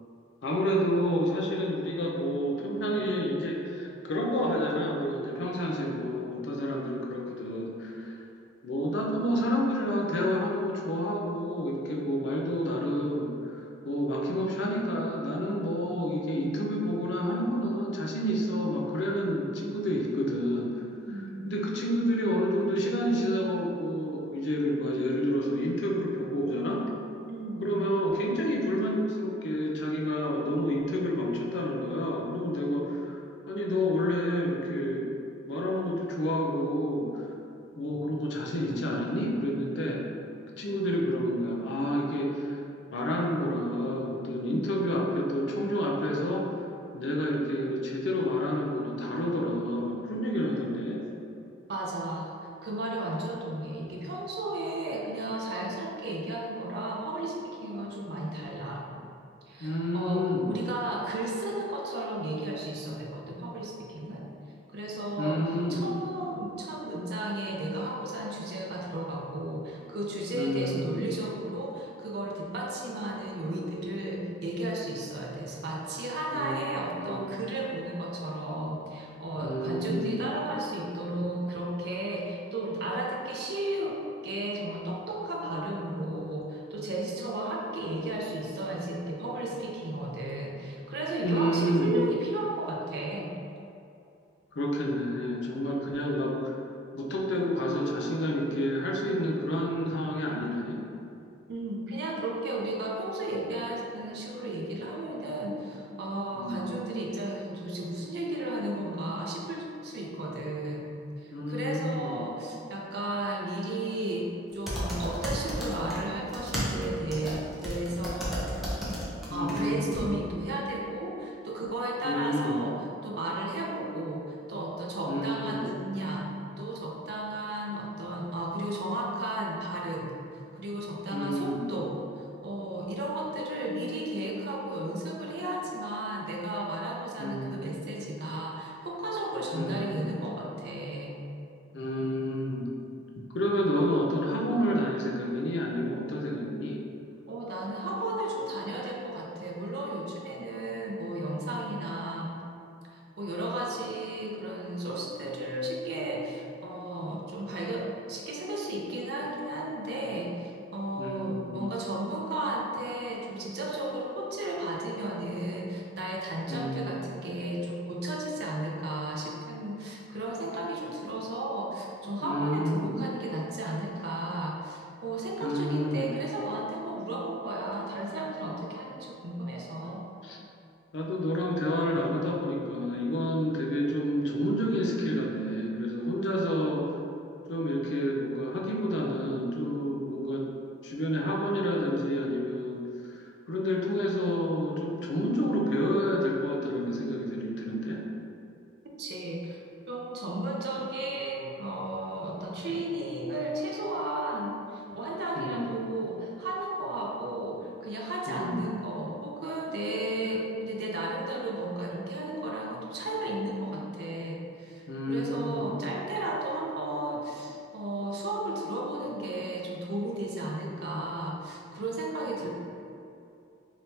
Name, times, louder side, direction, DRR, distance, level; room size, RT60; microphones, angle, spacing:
voice 1, 0.4-8.2 8.6-20.8 21.1-26.9 27.6-33.2 33.5-35.2 35.5-37.3 37.8-40.1 40.6-42.6 42.9-46.6 46.9-51.0 59.6-60.5 65.2-65.9 70.3-71.0 76.3-76.6 77.0-77.3 79.4-80.2 91.2-92.0 94.6-96.6 96.9-100.8 106.4-106.9 111.3-112.3 119.3-120.1 122.0-122.6 125.1-125.7 131.1-131.7 137.2-137.5 139.5-140.0 141.7-142.7 143.3-146.8 161.0-161.6 166.5-167.0 172.2-173.0 175.4-176.1 180.2-180.4 180.9-186.9 187.5-190.5 190.8-192.8 193.1-198.0 205.4-205.6 208.3-208.6 214.9-215.7, equal, 65° left, -1 dB, 0.5 m, -29 dB
voice 2, 21.1-21.6 27.3-27.7 44.5-44.9 51.7-52.3 52.6-58.8 59.5-64.2 64.7-65.4 65.7-93.3 101.5-110.9 111.2-118.3 119.3-130.1 130.6-141.1 147.3-152.4 152.9-180.0 199.0-199.6 199.9-222.5, right 1 dB, 60° right, -1 dB, 0.5 m, -34 dB
sound 1, 114.7-116.0 116.3-119.6 119.9-120.0, equal, ahead, 0.5 m, -33 dB
3.5 x 2.8 x 2.7 m, 2.6 s
head